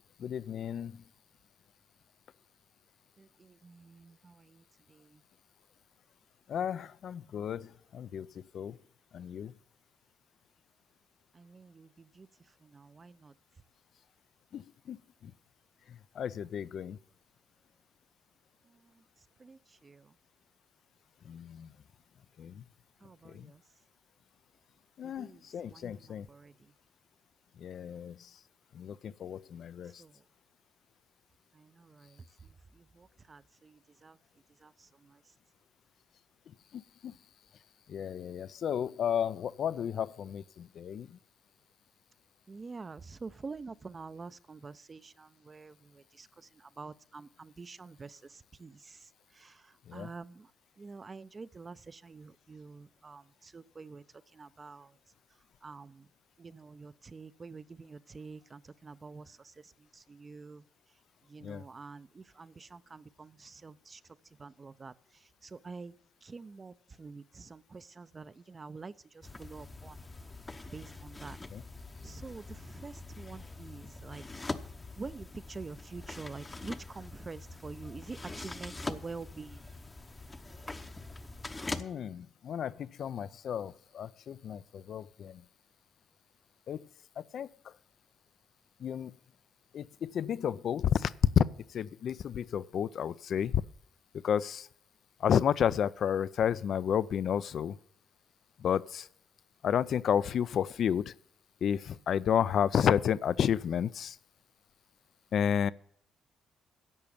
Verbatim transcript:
Good evening. Good evening. How are you today? Ah, I'm good. I'm beautiful. And you? I mean, you'll be beautiful now. Why not? How's your day going? Mm, it's pretty chill. Okay. How about Okay. yours? The Ah, day is same, same, winding up same. already. Yes. I'm looking forward to my rest. So I know, right? You've you've worked hard, so you deserve you deserve some rest. Yeah, yeah, yeah. So, um, what, what do you have for me today? Yeah. So following up on our last conversation where we were discussing about um, ambition versus peace. Yeah. Um, you know, I enjoyed the last session you you um took where you were talking about um, you know, your take, where you were giving your take and talking about what success means to you, you Yeah. know, and if ambition can become self-destructive and all of that. So I came up with some questions that I- you know I would like to just follow up on based on that. Okay. So the first one is like when you picture your future, like which come first for you? Is it achievement or well-being? Hmm. When I picture myself, achievements or well-being, it's. I think you. It's it's a bit of both. It's a little bit of both, I would say, because as much as I prioritize my well-being also, but I don't think I'll feel fulfilled if I don't have certain achievements. And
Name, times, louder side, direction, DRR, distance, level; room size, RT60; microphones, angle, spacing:
voice 1, 0.2-1.0 6.5-8.8 9.1-9.5 14.5-15.0 15.2-15.3 15.9-17.0 21.2-21.7 22.4-22.6 23.2-23.5 25.0-26.3 27.6-28.3 28.7-30.0 36.5-37.1 37.9-41.2 49.9-50.1 61.4-61.6 71.5-71.6 81.8-85.4 86.7-86.9 87.2-87.7 88.8-89.1 89.7-91.4 91.7-93.6 94.2-94.7 95.2-97.8 98.6-99.1 99.6-101.1 101.6-104.2 105.3-105.7, left 8 dB, 65° left, 18 dB, 0.5 m, -31 dB
voice 2, 3.2-4.6 4.9-5.2 11.3-12.3 12.6-13.3 19.4-20.1 23.0-23.6 25.0-25.4 25.7-26.5 30.0-30.1 31.6-32.2 32.8-34.2 34.6-34.7 35.0-35.2 42.5-46.5 46.8-49.0 49.4-49.6 49.9-50.5 50.8-54.0 54.3-54.9 55.6-56.1 56.4-59.5 59.9-60.6 61.3-64.0 64.4-64.9 65.4-65.9 66.2-70.0 70.7-71.4 72.0-74.4 75.0-79.6 80.5-80.7, right 4 dB, 30° right, 16 dB, 0.5 m, -47 dB
sound 1, 69.2-81.8, left 3 dB, 20° left, 0.8 m, -43 dB
11.0 x 6.8 x 8.6 m, 0.66 s
cardioid pair, 90°, 0 cm